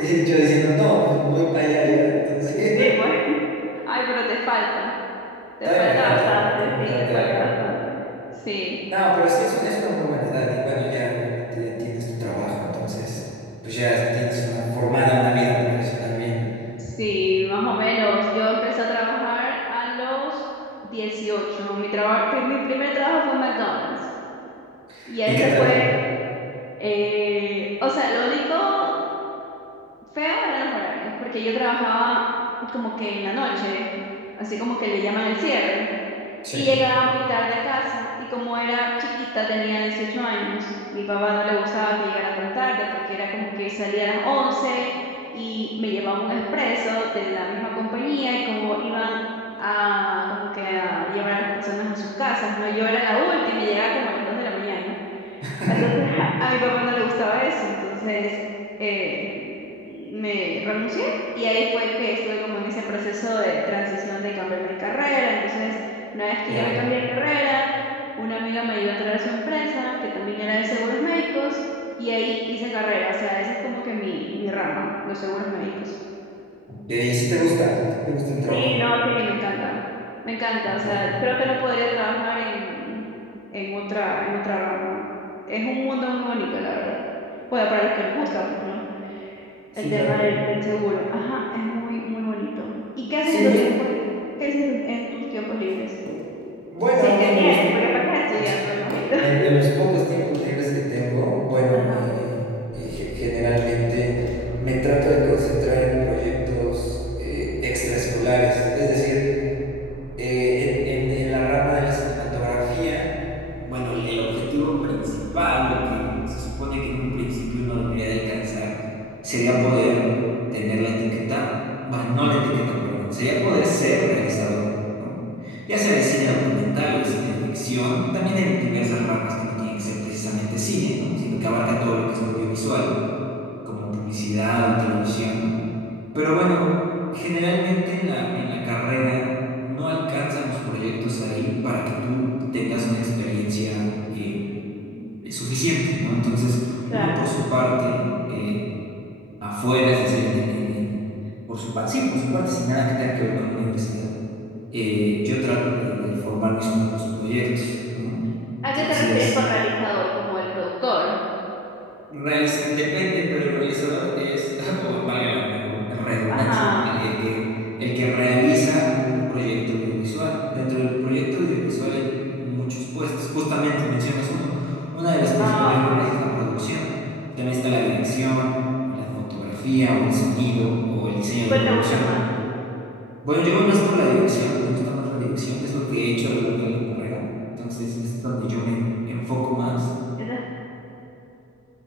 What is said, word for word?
Yo diciendo, no, pues voy para allá ya, Sí, entonces. pues. Ay, pero te falta. Te Todavía me falta falta, me, bastante, me sí, te falta falta harto. Sí. No, pero sí es, es una muy buena edad y bueno, ya obviamente ya tienes tu trabajo, entonces pues ya tienes una formada una vida profesional bien. Sí, más o menos. Yo empecé a trabajar a los dieciocho. Mi traba- pri- mi primer trabajo fue en McDonald's. Y ¿Y qué ese tal? fue, eh, o sea, lo único feo eran los horarios, porque yo trabajaba como que en la noche, así como que le llaman el cierre. Y Sí. llegaba muy tarde a casa y como era chiquita, tenía dieciocho años, mi papá no le gustaba que llegara tan tarde porque era como que salía a las once y me llevaba un expreso de la misma compañía y como iban a como que a llevar a las personas a sus casas, ¿no? Yo era la última y llegaba como a las dos de la mañana. Entonces a mi papá no le gustaba eso, entonces eh, me renuncié y ahí fue que estuve como en ese proceso de transición de cambiarme de carrera. Entonces, una vez que ya me cambié de Claro. carrera, una amiga me ayudó a entrar a su empresa, que también era de seguros médicos, y ahí hice carrera. O sea, esa es como que mi, mi rama, los seguros médicos. ¿Y si te gusta? ¿Sí te gusta el Sí, trabajo? no, sí, me encanta. Me encanta. O sea, creo que no podría trabajar en, en otra, en otra rama. Es un mundo muy bonito, la verdad. Bueno, para los que les gusta, pues, ¿no? El Sí, tema claro. del, del seguro. Ajá, es muy, muy bonito. ¿Y qué haces Sí, en me tus gusta. tiempos libres? ¿Qué haces en, en tus tiempos libres? Si Bueno, a es que mí me tienes, gusta. porque aparte estás estudiando, me imagino. En, en los pocos tiempos libres que tengo, bueno, Ajá. eh, eh, ge- generalmente me trato de concentrar en proyectos eh, extraescolares, es decir, eh, en, en- en la rama de la cinematografía, bueno, el, el objetivo principal, lo que se supone que en un principio uno debería de alcanzar, sería poder tener la etiqueta, bueno, no la etiqueta, perdón, sería poder ser realizador, ¿no? Ya sea de cine documental o de cine de ficción, también hay diversas ramas que no tienen que ser precisamente cine, ¿no? Sino que abarca todo lo que es lo audiovisual, como publicidad o televisión. Pero bueno, generalmente en la, en la carrera no alcanzan los proyectos ahí para que tú tengas una experiencia eh, suficiente, ¿no? Entonces, uno por Claro. su parte, eh, afuera, es decir, en, en- en- por su parte, sí, por su parte, sin nada que tenga que ver con la universidad, eh, yo trato de, de formar mis propios proyectos, ¿no? ¿A qué te refieres con Entonces, realizador? Como el productor. realiza- depende, pero el realizador es, o valga la la redundancia, ¿no? El, Ajá. el que, el que realiza un, un proyecto audiovisual. Dentro del proyecto audiovisual hay muchos puestos, justamente mencionas uno. Una de las principales Ah, ramas es la ok. producción. También está la dirección, la fotografía o el sonido o el ¿Y diseño de cuál te gusta producción. más? Bueno, yo voy más por la dirección, me gusta más la dirección, es lo que he hecho a lo largo de la carrera. Entonces es donde yo me enfoco más.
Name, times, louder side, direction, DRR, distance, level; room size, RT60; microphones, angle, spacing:
voice 1, 0.0-2.9 5.6-7.5 8.9-13.2 13.6-16.4 24.9-25.7 36.4-36.7 55.4-55.9 66.5-66.7 76.7-77.8 78.1-78.6 80.8-81.0 89.8-90.1 93.3-93.6 96.7-97.6 98.4-98.6 99.0-102.4 102.7-109.4 110.2-113.1 113.6-118.7 119.2-120.1 120.5-121.5 121.8-124.7 125.0-132.9 133.6-135.5 136.1-136.7 137.1-139.3 139.6-142.3 142.5-144.4 145.2-148.6 149.4-151.0 151.5-154.1 154.7-158.2 158.8-159.3 162.1-176.9 177.4-178.5 178.8-182.1 183.2-187.3 187.6-188.8 189.0-189.9, equal, 25° right, -8 dB, 3.2 m, -22 dB
voice 2, 1.9-2.2 2.5-3.4 3.9-4.9 5.6-8.0 8.5-8.8 16.4-16.5 16.8-20.4 20.9-24.0 25.1-25.9 26.8-28.9 30.1-32.2 32.7-33.9 34.4-35.9 36.5-49.2 49.6-58.3 58.8-67.7 67.9-71.6 72.0-75.9 78.5-79.8 80.2-83.0 83.5-85.0 85.5-87.0 87.5-89.4 89.8-94.0 94.4-95.9 97.0-99.5 101.7-102.1 144.1-145.2 146.9-147.3 158.6-161.2 166.3-166.9 175.4-176.2 181.4-182.2 190.2-190.4, equal, 15° left, -4 dB, 0.9 m, -24 dB
sound 1, 95.6-95.8 96.1-96.4 96.8-97.0 97.5-97.8 98.2-98.4 98.9-99.2 99.6-99.7 100.2-100.5 100.9-101.8 102.2-102.5 102.9-103.2 103.5-104.5 104.8-105.2, equal, 80° right, 2.9 m, -36 dB
sound 2, 102.7-118.0, right 1 dB, 50° right, 1.9 m, -35 dB
12.5 x 7.8 x 6.3 m, 2.9 s
head